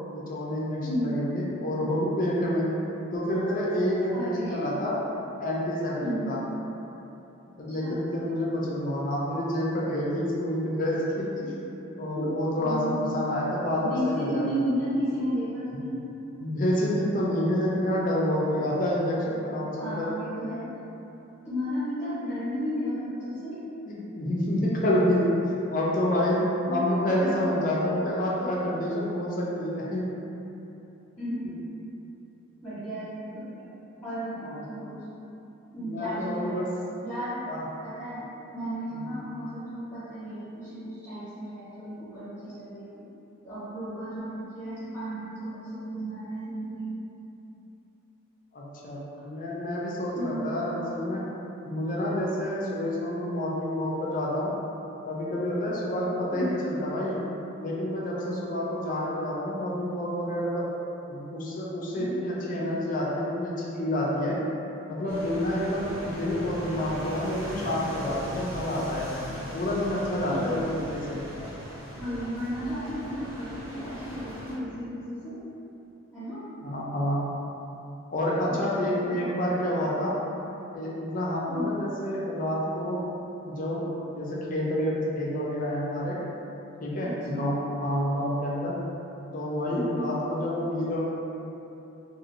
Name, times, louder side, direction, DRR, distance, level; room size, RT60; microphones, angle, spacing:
voice 1, 0.1-2.7 3.1-5.0 5.4-6.0 6.3-6.4 7.6-11.5 11.9-14.4 16.4-20.1 23.9-25.3 25.7-26.4 26.7-30.1 34.4-34.6 35.8-36.7 37.5-37.6 38.9-39.0 48.5-51.2 51.6-54.5 55.1-57.2 57.6-60.7 61.1-64.4 64.9-69.1 69.5-71.2 76.6-77.2 78.1-80.2 80.7-83.0 83.4-86.2 86.8-88.7 89.3-91.0, left 1 dB, 40° left, -5 dB, 0.5 m, -28 dB
voice 2, 0.8-1.2 4.1-4.7 6.0-6.3 7.7-8.0 12.1-12.3 12.6-13.2 13.8-16.0 19.8-20.7 21.4-23.6 26.6-26.8 31.1-31.5 32.6-33.7 34.0-35.0 35.7-36.7 37.0-37.5 37.8-43.1 43.4-47.1 50.1-50.6 56.3-56.6 61.9-62.2 70.2-71.0 71.9-75.4 76.1-76.4 78.4-79.5 81.5-81.7 87.0-87.5 89.7-90.2, equal, 15° left, -14 dB, 0.9 m, -34 dB
sound 1, 65.1-74.5, equal, 90° right, 1.3 m, -39 dB
2.9 x 2.5 x 2.9 m, 3.0 s
head